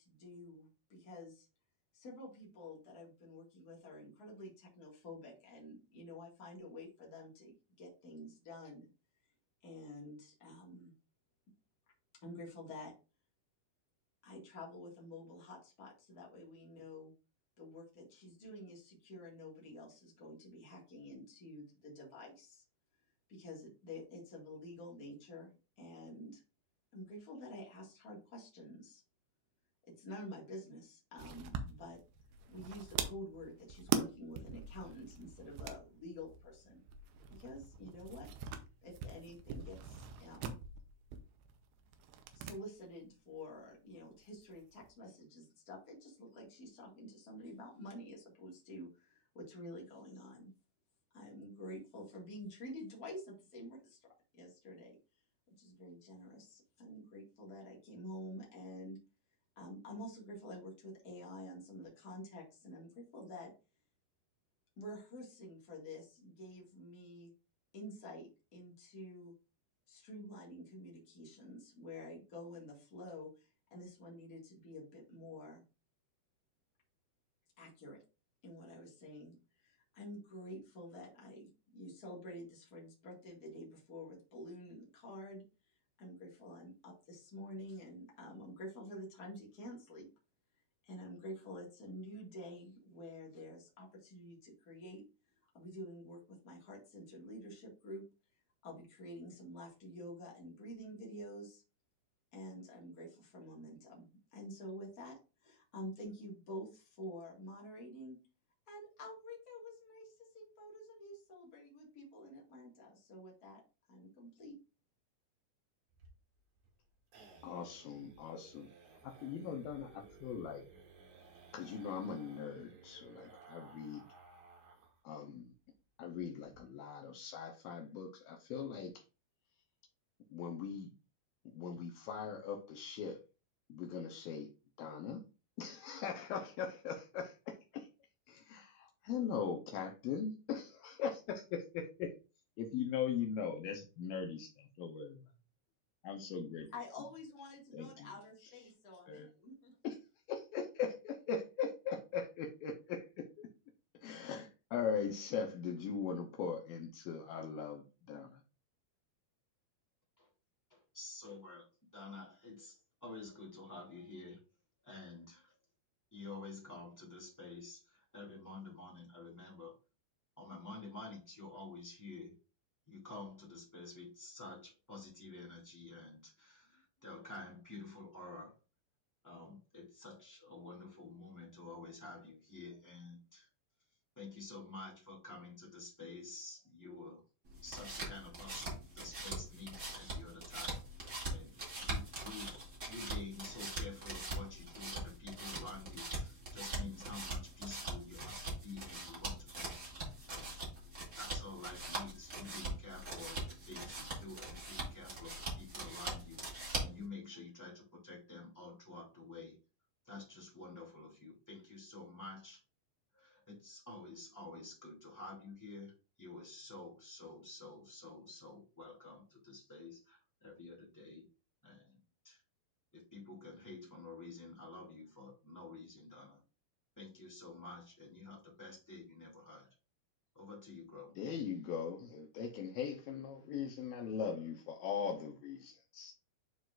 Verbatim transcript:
to do, because several people that I've been working with are incredibly technophobic, and, you know, I find a way for them to get things done. And um, I'm grateful that I travel with a mobile hotspot, so that way we know the work that she's doing is secure and nobody else is going to be hacking into the device, because it, it's of a legal nature. And I'm grateful that I asked hard questions. It's none of my business, um, but we used a code word that she's working with an accountant instead of a legal person, because you know what? If anything gets um, solicited for, you know, history of text messages and stuff, it just looked like she's talking to somebody about money as opposed to what's really going on. I'm grateful for being treated twice at the same restaurant yesterday, which is very generous. I'm grateful that I came home, and um, I'm also grateful I worked with A I on some of the context, and I'm grateful that rehearsing for this gave me insight into streamlining communications where I go in the flow, and this one needed to be a bit more accurate in what I was saying. I'm grateful that I you celebrated this friend's birthday the day before with balloon and card. I'm grateful I'm up this morning, and um, I'm grateful for the times you can't sleep. And I'm grateful it's a new day where there's opportunity to create. I'll be doing work with my heart-centered leadership group. I'll be creating some laughter yoga and breathing videos, and I'm grateful for momentum. And so with that, um, thank you both for moderating. And Ulrika, it was nice to see photos of you celebrating with people in Atlanta. So with that, I'm complete. Awesome, awesome. I, you know, Donna, I feel like, because you know I'm a nerd, so like I read, um, I read like a lot of sci-fi books. I feel like when we when we fire up the ship, we're gonna say, Donna. Hello, Captain. If you know, you know. That's nerdy stuff. Don't worry about it. I'm so grateful I for you. always wanted to go Thank to you. outer space, so I'm in. All right, Chef, did you want to pour into our love, Donna? So well, Dana, it's always good to have you here, and you always come to this space every Monday morning. I remember on my Monday mornings, you're always here. You come to the space with such positive energy and the kind, beautiful aura. Um, it's such a wonderful moment to always have you here, and thank you so much for coming to the space. You were such the kind of person the space needs any other time. You, you being so careful of what you do for the people around you just means how much peaceful you have to be and you want to be. That's all life needs, you being careful of the things you do and being careful of the people around you. And you make sure you try to protect them all throughout the way. That's just wonderful of you. Thank you so much. It's always, always good to have you here. You are so, so, so, so, so welcome to the space every other day. And if people can hate for no reason, I love you for no reason, Donna. Thank you so much, and you have the best day you never had. Over to you, Gro. There you go. If they can hate for no reason, I love you for all the reasons.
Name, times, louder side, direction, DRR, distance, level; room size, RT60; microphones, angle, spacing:
voice 1, 0.0-1.5 1.9-8.9 9.6-10.9 12.2-12.9 14.2-17.1 17.6-22.6 23.3-26.4 26.9-29.0 29.9-32.0 32.5-36.8 37.3-38.3 38.8-40.6 42.3-50.5 51.1-54.0 54.3-55.0 55.6-59.0 59.5-63.5 64.8-67.3 67.7-69.3 69.9-75.6 77.6-78.0 78.4-79.4 79.6-85.4 86.0-90.1 90.9-95.0 95.5-98.0 98.6-101.6 102.3-105.2 105.4-108.2 108.7-113.6 113.9-114.6 146.7-149.7, left 1 dB, 70° left, -3 dB, 0.9 m, -49 dB
sound 1, 31.2-42.6 42.8-42.9 44.2-44.9, right 7 dB, 80° right, 2.8 m, -43 dB
sound 2, 115.9-125.0 125.3-125.4 125.7-125.8 126.1-126.6, right 4 dB, 55° right, 2.5 m, -59 dB
voice 2, 117.4-118.7 119.0-120.7 121.5-124.0 125.0-125.5 126.0-129.0 130.3-130.9 131.5-133.2 133.7-134.5 134.8-135.2 135.6-137.9 138.3-142.1 142.6-145.3 146.0-146.7 147.7-148.1 149.1-149.3 149.8-150.0 150.3-153.5 154.0-158.4 231.2-236.1, left 7 dB, 85° left, 2 dB, 2.1 m, -40 dB
voice 3, 160.7-161.6 161.9-164.4 164.8-165.5 166.1-169.7 170.4-172.3 172.9-178.5 179.2-183.5 184.1-187.2 187.6-191.5 191.8-192.5 192.9-200.6 201.1-209.6 210.0-212.6 213.1-215.9 216.2-221.3 221.6-222.0 222.2-222.4 222.9-226.4 227.0-229.7 230.3-231.2, left 3 dB, 15° left, -4 dB, 0.6 m, -50 dB
sound 3, 187.5-207.0, right 1 dB, 35° right, 1.4 m, -43 dB
11.5 x 3.9 x 2.5 m, 0.32 s
omnidirectional pair, 5.1 m